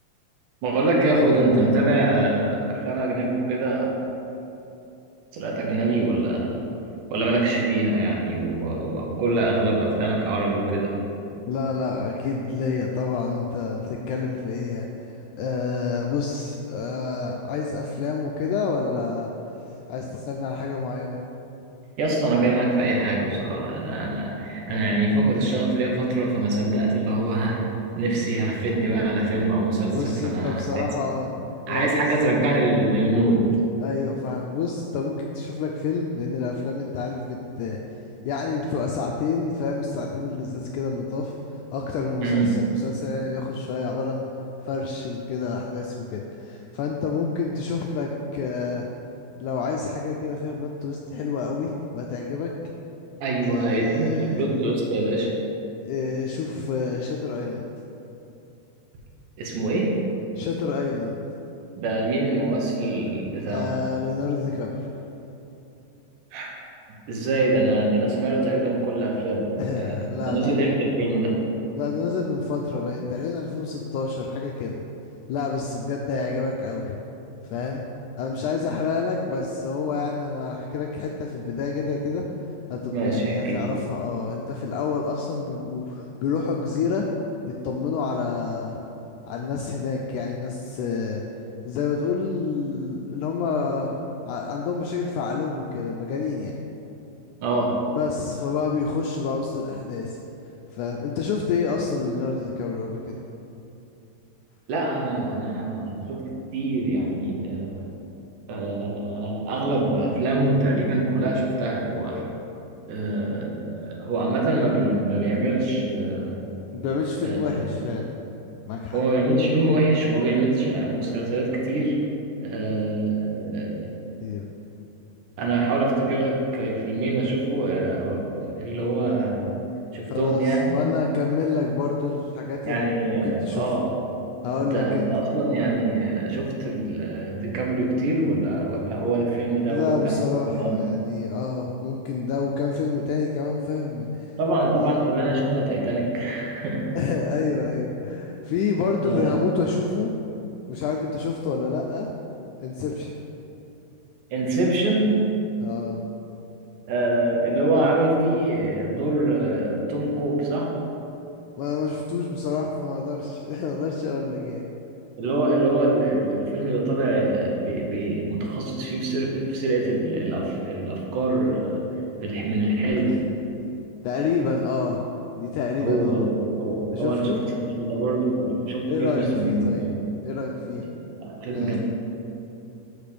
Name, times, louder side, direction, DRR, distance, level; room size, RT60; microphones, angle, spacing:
voice 1, 0.6-3.9 5.3-6.6 7.1-10.9 22.0-27.6 28.0-30.9 31.7-33.5 42.2-42.6 53.2-55.3 59.4-60.0 61.8-63.7 66.3-66.5 67.1-69.5 69.7-71.4 82.9-83.7 97.4-97.8 104.7-107.8 108.5-112.2 112.9-116.4 117.2-117.7 118.9-122.0 122.4-123.9 125.4-129.5 129.9-130.8 132.7-133.9 134.5-140.8 144.4-147.0 149.0-149.4 154.3-155.1 156.9-160.7 165.2-171.8 172.2-173.2 175.8-177.4 177.7-179.9 180.7-180.9 181.2-181.8, right 2 dB, 75° right, -2 dB, 2.4 m, -24 dB
voice 2, 11.5-19.3 19.9-21.2 26.3-26.5 29.9-31.3 31.7-32.0 33.8-38.0 38.3-41.4 41.7-44.3 44.6-48.9 49.4-52.5 53.5-54.4 55.8-57.7 60.4-61.2 63.4-64.9 69.6-70.5 71.7-74.8 75.3-77.0 77.5-77.8 78.2-82.3 82.7-87.1 87.6-88.8 89.3-91.2 91.6-93.9 94.3-96.6 97.9-100.2 100.7-103.2 116.7-118.1 118.7-119.0 124.2-124.5 130.1-132.9 133.2-133.8 134.4-135.1 139.7-144.4 144.7-145.1 146.9-150.1 150.7-152.1 152.6-153.1 155.6-156.0 161.6-164.7 174.0-175.0 175.4-176.3 176.9-177.4 178.9-179.9 180.2-180.8 181.5-181.8, left 4 dB, 85° left, 0 dB, 1.7 m, -28 dB
6.0 x 5.0 x 6.7 m, 2.9 s
omnidirectional pair, 3.9 m